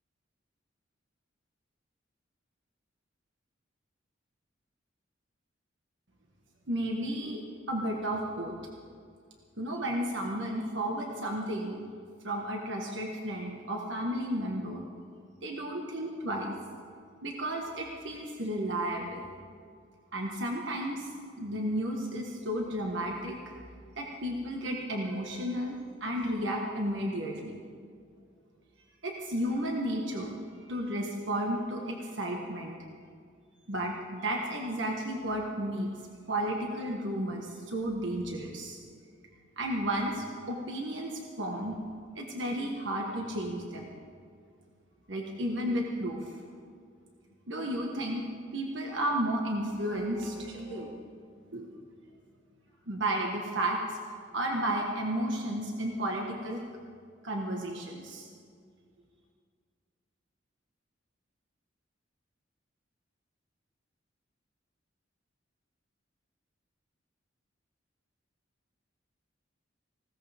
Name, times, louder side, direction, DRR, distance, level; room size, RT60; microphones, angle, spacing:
voice 1, 6.7-7.4 7.7-8.6 9.6-11.8 12.2-14.8 15.4-16.6 17.2-19.2 20.1-21.1 21.4-23.4 24.0-27.6 29.0-30.3 30.5-32.7 33.7-35.9 36.3-38.8 39.6-41.8 42.1-43.9 45.1-46.4 47.5-48.2 48.5-50.9 51.5-51.7 52.9-54.0 54.3-56.6 57.2-58.3, right 1 dB, 70° right, 0 dB, 1.4 m, -33 dB
20.0 x 16.5 x 3.5 m, 2.2 s
head